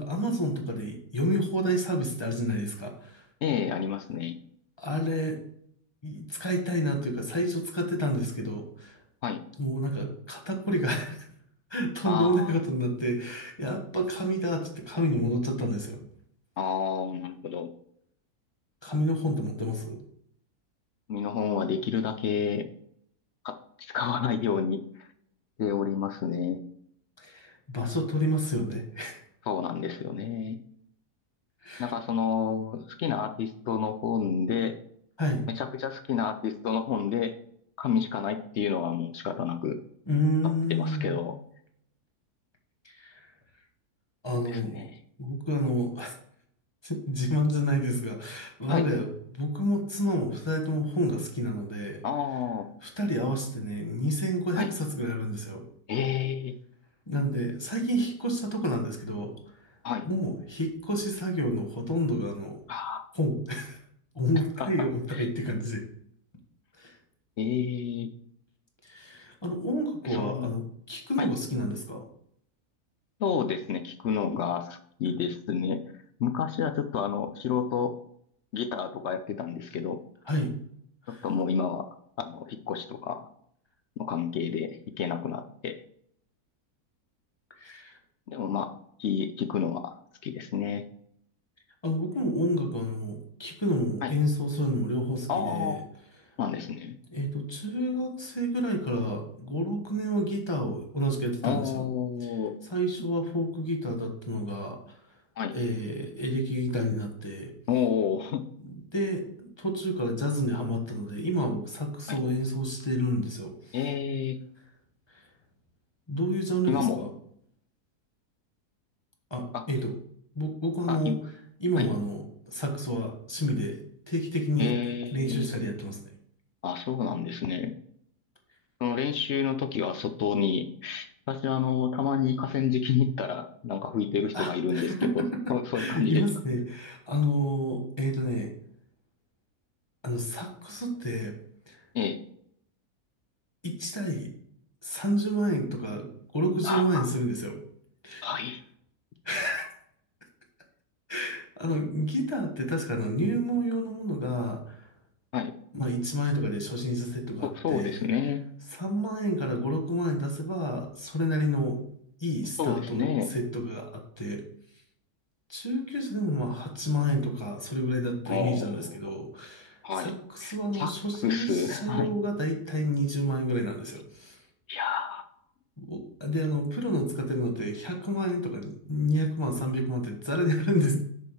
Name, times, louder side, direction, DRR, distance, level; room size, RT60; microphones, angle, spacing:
voice 1, 0.0-3.2 4.8-5.4 6.0-9.0 9.6-11.3 11.7-16.0 18.8-20.0 27.2-29.2 31.6-31.9 35.2-35.5 40.1-41.2 42.8-43.3 44.2-44.8 45.2-46.1 46.8-49.1 49.4-52.0 52.8-55.6 57.1-59.3 60.0-62.6 63.1-63.8 64.1-65.8 66.8-67.0 68.8-72.1 80.3-80.5 81.1-81.2 87.6-88.0 91.8-95.8 97.1-101.9 102.7-104.8 105.5-107.5 108.6-113.8 116.1-117.1 119.3-119.9 120.3-121.2 121.6-124.7 125.1-126.0 134.3-138.5 140.0-141.4 141.7-141.8 143.6-144.3 144.8-146.1 146.3-147.6 148.0-148.4 149.2-149.6 151.1-154.9 155.7-158.0 158.7-161.8 162.2-164.4 165.5-174.4 175.8-181.0, equal, 20° left, 2 dB, 1.1 m, -29 dB
voice 2, 3.4-4.4 9.2-9.4 12.1-12.6 16.6-17.7 21.1-22.7 23.4-25.1 25.6-26.6 29.5-30.6 31.8-34.8 35.5-37.4 37.8-39.8 40.7-41.3 44.3-44.9 48.7-48.8 52.0-52.7 54.6-54.7 55.9-56.5 59.8-60.1 62.7-63.1 64.6-64.7 65.1-65.3 67.4-68.1 70.0-70.5 71.2-71.3 73.2-75.9 76.2-77.9 78.5-80.0 81.1-81.9 82.2-83.3 84.0-85.8 88.3-90.8 94.0-94.1 95.3-95.8 96.4-96.9 101.4-102.5 105.4-105.5 107.7-108.5 112.1-112.2 113.7-114.4 116.7-117.1 119.5-119.6 120.9-121.2 121.8-121.9 124.6-125.5 126.6-127.7 128.8-136.2 141.9-142.2 146.6-147.1 148.2-148.6 155.3-155.5 157.4-158.4 162.6-163.3 168.3-168.9 169.8-170.1 170.4-170.9 171.2-172.1 174.7-175.2, left 7 dB, 65° left, 9 dB, 0.7 m, -30 dB
6.4 x 5.3 x 4.5 m, 0.68 s
omnidirectional pair, 1.6 m